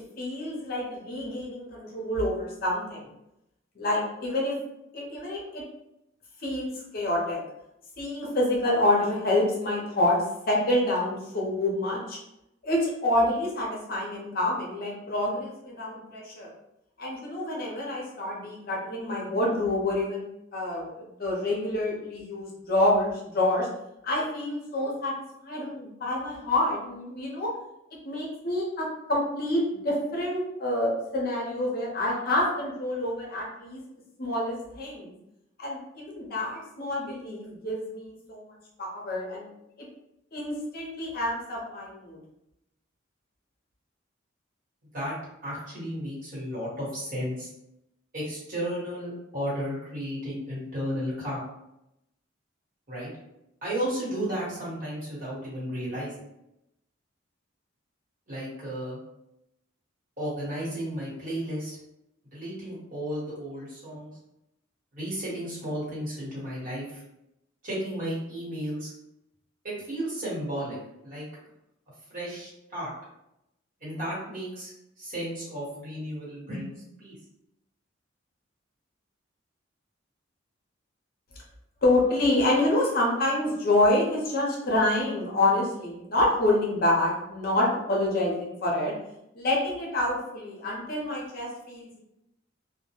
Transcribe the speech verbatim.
feels like regaining control over something. Like even if it even if it feels chaotic, seeing physical order helps my thoughts settle down so much. It's oddly satisfying and calming, like progress without pressure. And you know, whenever I start decluttering my wardrobe or even uh, the regularly used drawers drawers, I feel so satisfied by my heart. You you know, it makes me a complete different uh, scenario where I have control over at least smallest things. And even that small belief gives me so much power, and it instantly amps up my mood. That actually makes a lot of sense. External order creating internal calm, right? I also do that sometimes without even realizing, like uh, organizing my playlist, deleting all the old songs, resetting small things into my life, checking my emails. It feels symbolic, like a fresh start, and that makes sense of renewal brings peace. Totally. And you know, sometimes joy is just crying, honestly, not holding back, not apologizing for it, letting it out fully until my chest feels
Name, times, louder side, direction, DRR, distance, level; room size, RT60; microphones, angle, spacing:
voice 1, 0.2-3.1 3.8-4.5 4.9-5.6 6.4-7.4 8.0-10.2 10.5-12.2 12.6-16.5 17.0-23.7 24.0-25.1 25.4-27.5 28.0-33.8 34.2-35.1 35.6-39.5 40.3-42.2 81.8-88.9 89.3-92.0, left 1 dB, 50° left, -3 dB, 0.6 m, -27 dB
voice 2, 45.4-47.5 48.1-51.4 52.9-53.1 53.6-56.1 58.3-59.0 60.2-61.8 62.3-64.1 64.9-67.0 67.6-68.9 69.6-70.8 71.0-71.3 72.1-72.9 73.8-74.7 75.0-76.7 77.0-77.1, equal, 45° right, -8 dB, 1.2 m, -33 dB
2.1 x 2.1 x 2.8 m, 0.84 s
head